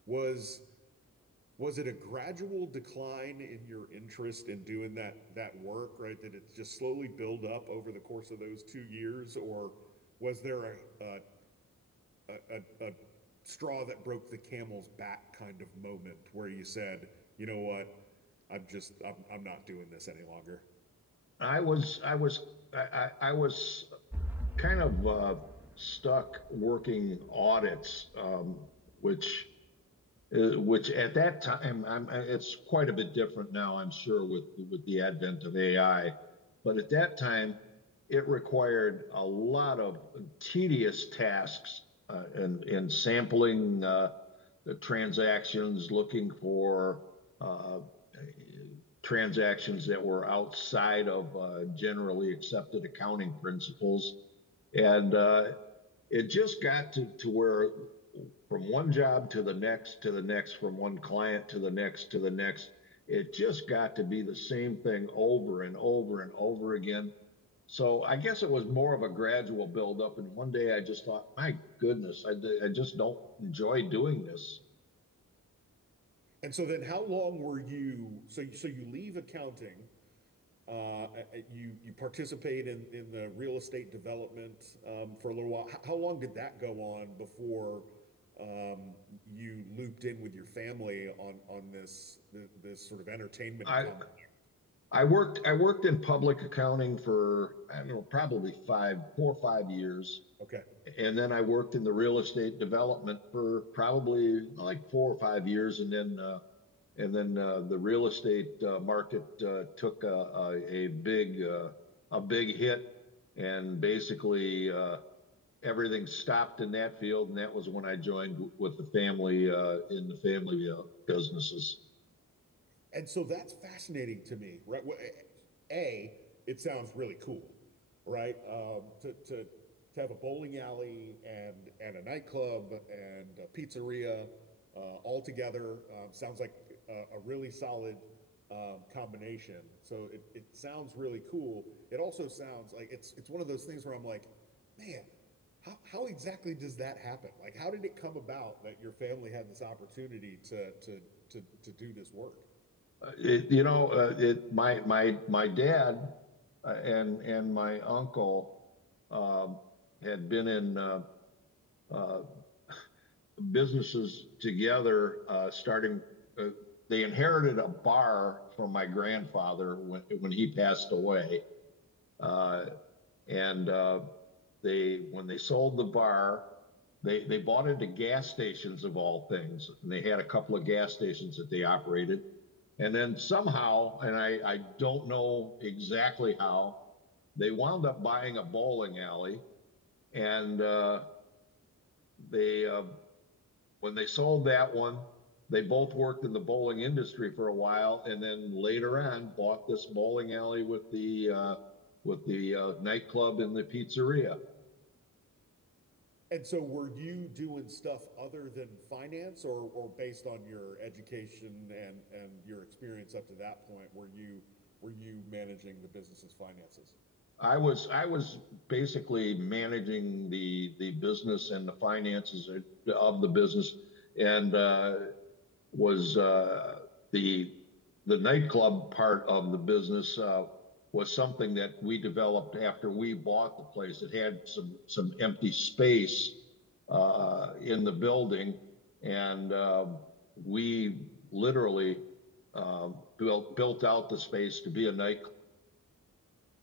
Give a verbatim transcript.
Was was it a gradual decline in your interest in doing that that work, right? Did it just slowly build up over the course of those two years, or was there a a, a, a straw that broke the camel's back kind of moment where you said, you know what, I'm just I'm I'm not doing this any longer? I was I was I, I was kind of uh, stuck working audits, um, which. Uh, which at that time, I'm, it's quite a bit different now, I'm sure, with with the advent of A I. But at that time, it required a lot of tedious tasks uh, in, in sampling uh, the transactions, looking for uh, transactions that were outside of uh, generally accepted accounting principles. And uh, it just got to, to where from one job to the next, to the next, from one client to the next, to the next, it just got to be the same thing over and over and over again. So I guess it was more of a gradual buildup. And one day I just thought, my goodness, I, I just don't enjoy doing this. And so then how long were you, so, so you leave accounting, uh, you, you participate in, in the real estate development um, for a little while. How long did that go on before Um, you looped in with your family on on this this sort of entertainment I, company? I worked I worked in public accounting for I don't know probably five four or five years. Okay. And then I worked in the real estate development for probably like four or five years, and then uh, and then uh, the real estate uh, market uh, took a, a, a big uh, a big hit, and basically. Uh, Everything stopped in that field, and that was when I joined with the family uh, in the family uh, businesses. And so that's fascinating to me, right? A, it sounds really cool, right? Um, to, to to have a bowling alley and and a nightclub and a pizzeria uh, all together um, sounds like a, a really solid um, combination. So it it sounds really cool. It also sounds like it's it's one of those things where I'm like, man. How, how exactly does that happen? Like, how did it come about that your family had this opportunity to to to, to do this work? Uh, it, you know, uh, it my my my dad uh, and and my uncle um, had been in uh, uh, businesses together, uh, starting. Uh, they inherited a bar from my grandfather when when he passed away, uh, and. Uh, They, when they sold the bar, they, they bought into gas stations of all things. And they had a couple of gas stations that they operated. And then somehow, and I, I don't know exactly how, they wound up buying a bowling alley. And uh, they, uh, when they sold that one, they both worked in the bowling industry for a while. And then later on bought this bowling alley with the, uh, with the uh, nightclub and the pizzeria. And so were you doing stuff other than finance, or, or based on your education and, and your experience up to that point, were you were you managing the business's finances? I was I was basically managing the the business and the finances of the business, and uh, was uh, the the nightclub part of the business uh, was something that we developed after we bought the place. It had some some empty space uh, in the building, and uh, we literally uh, built built out the space to be a nightclub.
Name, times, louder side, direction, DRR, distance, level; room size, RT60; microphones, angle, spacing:
voice 1, 0.1-0.6 1.6-9.7 10.2-11.2 12.3-13.0 13.4-17.1 17.4-17.9 18.5-20.6 76.4-79.9 80.7-87.8 88.3-94.3 100.4-100.7 122.9-125.2 125.7-126.1 126.5-127.5 128.1-129.5 129.9-134.3 134.7-136.5 136.9-138.0 138.5-141.6 141.9-144.2 144.8-145.1 145.6-152.4 206.3-214.4 214.8-216.9, right 3 dB, 30° right, 11 dB, 1.8 m, -41 dB
voice 2, 21.4-22.4 22.7-23.9 24.6-25.4 25.8-28.7 29.0-29.5 30.3-36.1 36.6-37.6 38.1-41.8 42.1-44.1 44.7-47.0 47.4-47.9 48.1-54.1 54.7-55.6 56.1-57.9 58.1-62.7 63.1-67.1 67.7-74.6 93.7-93.9 94.9-100.2 101.0-106.4 107.0-111.7 112.1-112.8 113.4-115.0 115.6-121.8 153.0-156.1 156.6-158.5 159.1-159.6 160.0-161.0 161.9-162.3 162.7-162.9 163.4-166.0 166.4-166.6 166.9-171.4 172.2-172.8 173.3-174.1 174.6-176.4 177.0-182.2 182.8-186.7 187.4-189.4 190.1-191.1 192.2-193.0 193.8-195.0 195.5-201.6 202.0-204.4 217.4-218.4 218.7-223.7 224.2-225.1 225.7-226.9 227.1-227.5 228.1-230.5 230.9-236.3 236.9-238.6 239.0-240.0 240.4-242.0 242.5-245.3, left 4 dB, 35° left, 14 dB, 1.0 m, -31 dB
sound 1, 24.1-28.0 28.5-28.6, right 1 dB, 5° right, 2.2 m, -36 dB
26.0 x 23.5 x 9.8 m, 1.0 s
wide cardioid pair, 100°, 33 cm